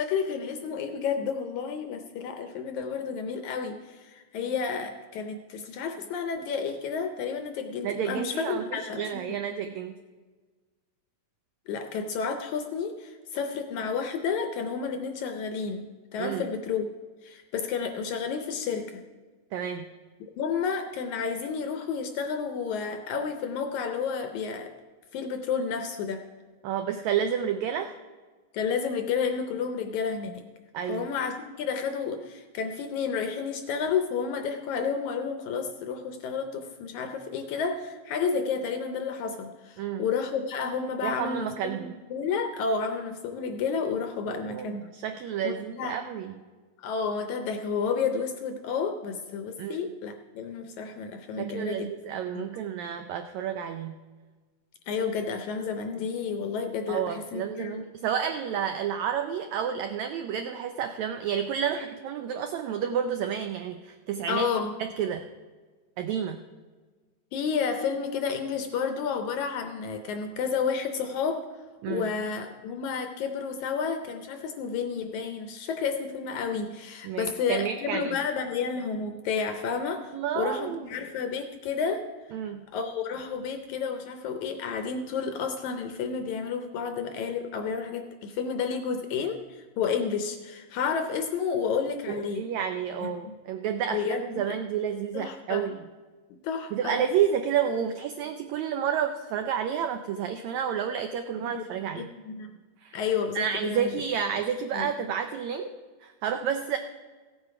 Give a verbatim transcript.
فاكرة كان اسمه ايه بجد والله، بس لا الفيلم ده برضه جميل قوي. هي كانت بس مش عارفة اسمها نادية ايه كده تقريبا، نادية الجندي، نادية انا مش الجندي، فاكرة اه مفيش غيرها، المسلسل. هي نادية الجندي. لا كانت سعاد حسني سافرت مع واحدة، كانوا هما الاتنين شغالين تمام في امم. البترول، بس كانوا شغالين في الشركة. تمام. هما كانوا عايزين يروحوا يشتغلوا قوي في الموقع اللي هو بي... فيه البترول نفسه ده. اه بس كان لازم رجالة. كان لازم رجاله لان كلهم رجاله هناك، فهم ايوه. عشان كده خدوا. كان في اتنين رايحين يشتغلوا، فهم ضحكوا عليهم وقالوا لهم خلاص روحوا اشتغلوا انتوا في مش عارفه في ايه كده، حاجه زي كده تقريبا ده اللي حصل. امم. وراحوا بقى هم بقى راحوا عملوا عملوا نفسهم مكانهم. رجاله، او عملوا نفسهم رجاله وراحوا بقى المكان اه ده. شكله لذيذ وقتها قوي. اه وقتها الضحك هو ابيض واسود، اه بس بصي امم. لا فيلم بصراحه من الافلام شكله الجميله جدا. لذيذ قوي، ممكن ابقى اتفرج عليه. ايوه بجد افلام زمان دي والله بجد لا اه بحس افلام ان زمان سواء ال- العربي او الاجنبي، بجد بحس افلام يعني كل اللي انا حكيتهم لك دول اصلا هم دول برضه زمان، يعني تسعينات اه حاجات كده قديمه. في فيلم كده انجليش برضو عبارة عن كانوا كذا واحد صحاب امم. وهما كبروا سوا، كان مش عارفة اسمه فيني باين، مش فاكرة اسم الفيلم قوي. بس ماشي، كان بيحكي عن كبروا بقى ايه؟ بعيالهم وبتاع فاهمة، وراحوا مش الله. عارفة بيت كده، امم. او راحوا بيت كده ومش عارفة وايه، قاعدين طول اصلا الفيلم بيعملوا في بعض مقالب او بيعملوا حاجات. الفيلم ده ليه جزئين، هو انجليش، هعرف اسمه واقولك عليه. قولي عليه. اه بجد افلام بجد زمان دي لذيذه تحفة قوي. بتبقى تحفة. لذيذه كده، وبتحس ان انت كل مره بتتفرجي عليها ما بتزهقيش منها، ولو لقيتيها كل مره تتفرجي عليها. ايوه انا بالظبط كده. عايزاكي عايزاكي بقى تبعتي اللينك. هروح بس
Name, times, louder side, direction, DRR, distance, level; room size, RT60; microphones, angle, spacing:
voice 1, 0.0-9.4 11.7-15.9 16.1-16.8 17.2-19.0 20.4-24.7 25.1-26.2 28.5-30.4 30.9-44.9 45.4-46.0 46.8-51.9 52.3-52.5 54.9-57.9 64.3-64.8 67.3-71.5 71.9-82.1 82.7-92.5 93.0-93.4 93.9-94.5 95.1-95.7 96.4-97.0 101.4-101.6 102.0-102.5 102.9-104.0 104.7-104.9, left 6 dB, 75° left, 6 dB, 1.8 m, -31 dB
voice 2, 7.8-10.0 16.2-16.4 19.5-19.9 26.6-27.9 30.7-31.0 39.8-40.1 41.0-41.9 44.3-46.3 49.6-49.8 51.4-54.0 56.9-64.5 64.8-65.3 66.0-66.4 71.8-72.1 77.0-78.2 80.1-80.9 82.3-82.6 92.1-95.8 96.7-102.1 102.8-103.0 103.4-105.7 106.0-106.8, right 8 dB, 85° right, 7 dB, 1.6 m, -30 dB
15.5 x 8.3 x 4.8 m, 1.4 s
omnidirectional pair, 3.9 m